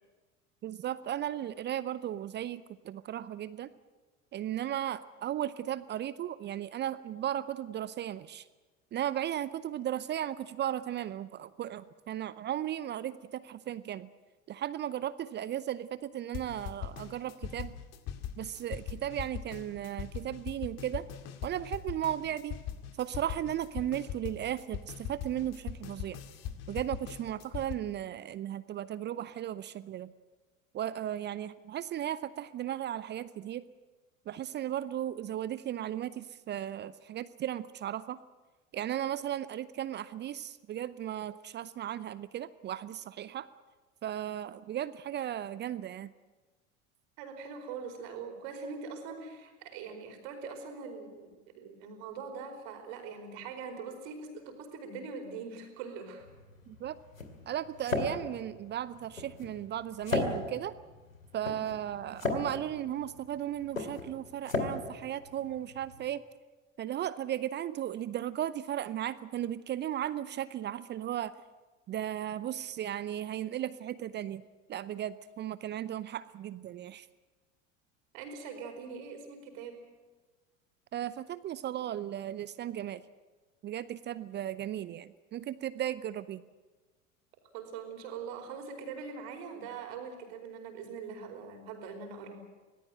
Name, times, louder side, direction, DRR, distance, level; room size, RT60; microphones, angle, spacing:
voice 1, 0.6-3.7 4.3-8.5 8.9-14.1 14.5-17.7 18.4-21.1 21.4-22.6 23.0-26.2 26.7-30.1 30.7-33.6 34.3-38.2 38.7-43.5 44.0-46.1 56.7-57.0 57.5-60.7 61.3-66.2 66.8-71.3 71.9-74.4 74.7-77.1 80.9-83.0 83.6-86.4, right 11 dB, 25° right, 17 dB, 0.7 m, -36 dB
sound 1, 16.3-27.7, left 9 dB, 40° left, 2.2 m, -41 dB
voice 2, 47.2-51.3 51.5-56.3 78.1-79.8 87.5-92.4, right 5 dB, 50° right, 5 dB, 4.9 m, -42 dB
sound 2, 56.2-66.0, left 3 dB, 80° left, 2.6 m, -36 dB
25.0 x 18.5 x 7.8 m, 1.3 s
figure-of-eight pair, 80°, 40 cm